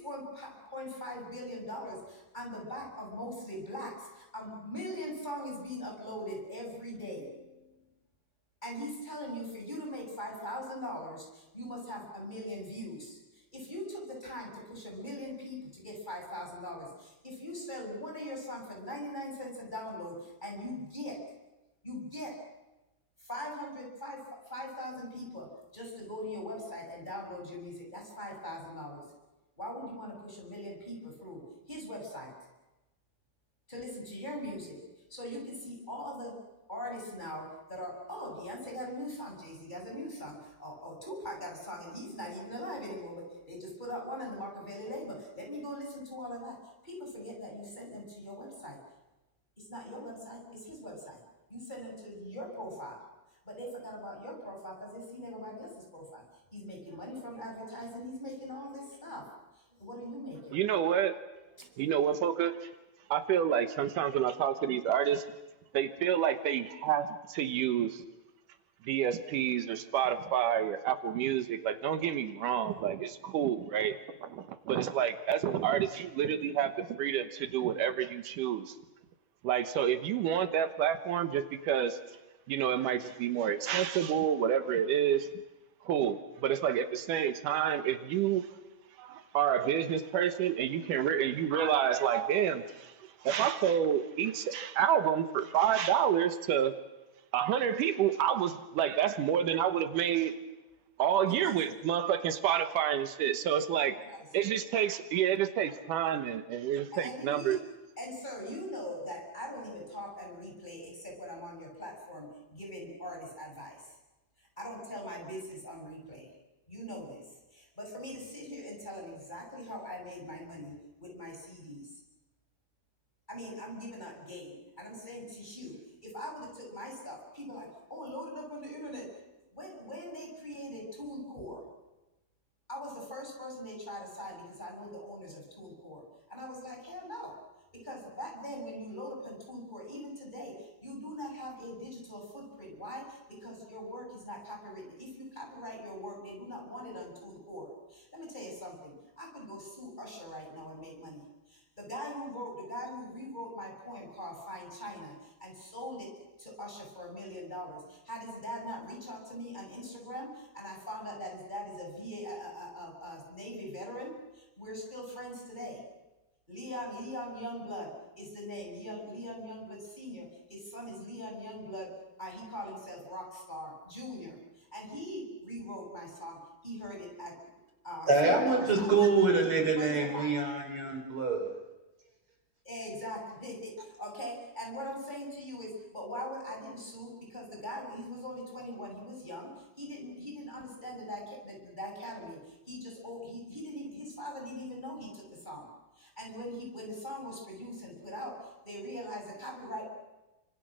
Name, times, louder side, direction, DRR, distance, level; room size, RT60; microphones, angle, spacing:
voice 1, 0.0-7.9 8.6-21.2 21.8-22.4 23.2-24.2 24.5-29.0 29.6-32.3 33.7-34.8 35.1-36.4 36.7-46.6 46.8-48.8 49.6-51.2 51.5-53.0 53.4-56.2 56.5-59.3 59.5-60.6 101.2-101.8 104.1-104.5 106.9-107.6 108.0-114.0 114.6-116.3 116.7-117.2 117.5-121.9 123.3-129.1 129.5-131.6 132.7-137.4 137.7-156.1 156.4-165.8 166.5-171.9 172.2-177.4 177.8-178.9 179.4-180.4 182.6-195.7 196.0-198.4 198.6-199.9, equal, 15° left, 0 dB, 7.5 m, -42 dB
voice 2, 60.5-61.2 61.8-62.7 63.1-65.2 65.7-68.0 68.8-78.7 79.4-82.0 82.5-85.3 85.9-88.5 89.0-92.9 93.2-96.7 97.3-100.4 101.0-103.9 104.3-107.6, right 9 dB, 90° right, 9 dB, 2.7 m, -29 dB
voice 3, 178.1-181.6, right 3 dB, 45° right, 4 dB, 5.2 m, -26 dB
29.5 x 27.0 x 6.3 m, 1.0 s
omnidirectional pair, 3.6 m